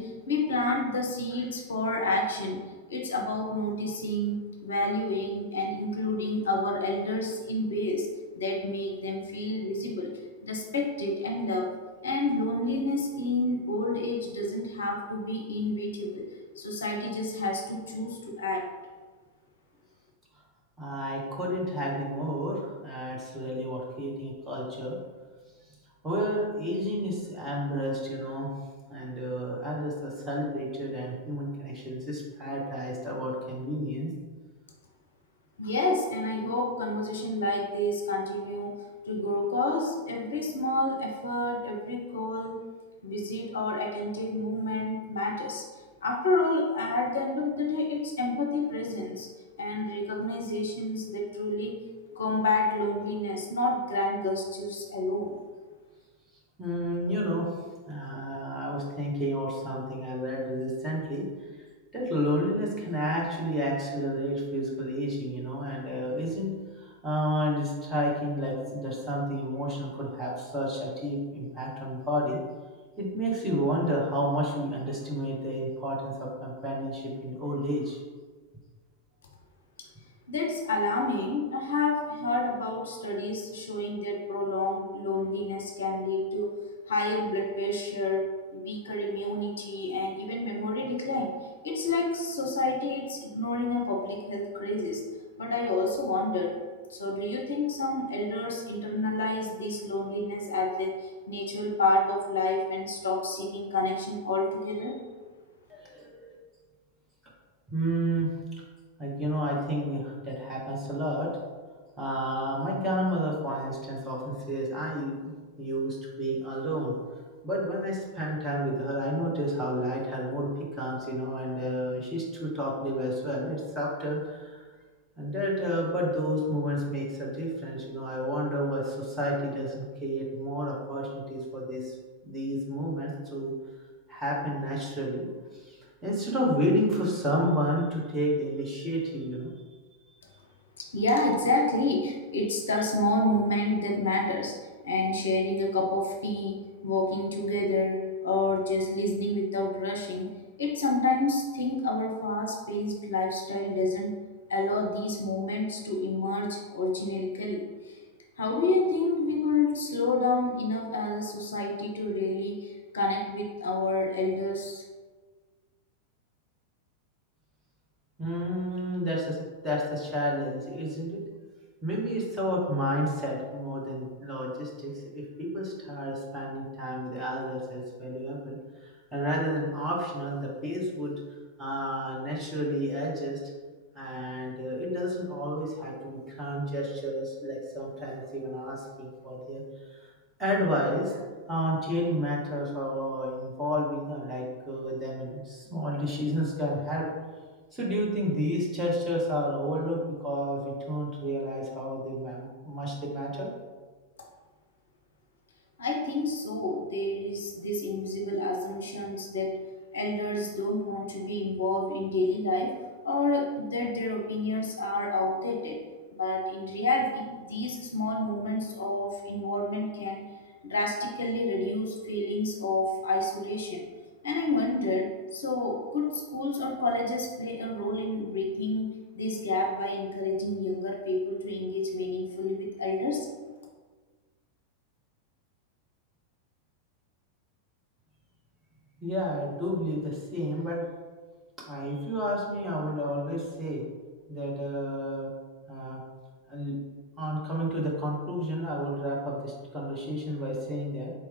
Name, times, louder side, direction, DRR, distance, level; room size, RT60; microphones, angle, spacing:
voice 1, 0.0-2.6 2.9-4.4 4.6-8.1 8.4-10.1 10.4-11.7 12.0-16.2 16.6-18.7 35.6-38.8 39.1-42.6 43.0-45.6 46.0-49.3 49.6-51.8 52.2-55.4 79.8-79.9 80.3-86.5 86.9-91.3 91.6-95.0 95.4-96.6 96.9-105.0 140.8-144.5 144.8-150.3 150.6-154.1 154.5-158.0 158.4-164.8 205.8-209.6 209.9-212.7 213.0-215.8 216.1-220.2 220.7-223.8 224.2-228.9 229.1-233.3, left 2 dB, 65° left, 2 dB, 0.6 m, -29 dB
voice 2, 20.8-25.0 26.0-28.5 28.9-34.1 56.6-57.5 57.9-61.3 61.6-61.7 61.9-72.4 73.0-78.0 105.7-106.3 107.7-108.3 109.0-111.4 112.0-117.0 117.4-124.6 125.2-131.9 132.2-133.5 134.1-135.3 135.6-139.5 168.2-169.4 169.6-171.2 171.8-181.1 181.6-183.4 183.9-189.6 190.0-190.1 190.4-191.2 191.5-197.1 197.7-203.5 239.0-240.8 241.7-243.8 244.3-245.3 245.7-246.0 246.5-246.7 247.2-251.1, equal, 15° right, -5 dB, 1.3 m, -31 dB
4.2 x 3.1 x 3.8 m, 1.4 s
figure-of-eight pair, 90°, 0 cm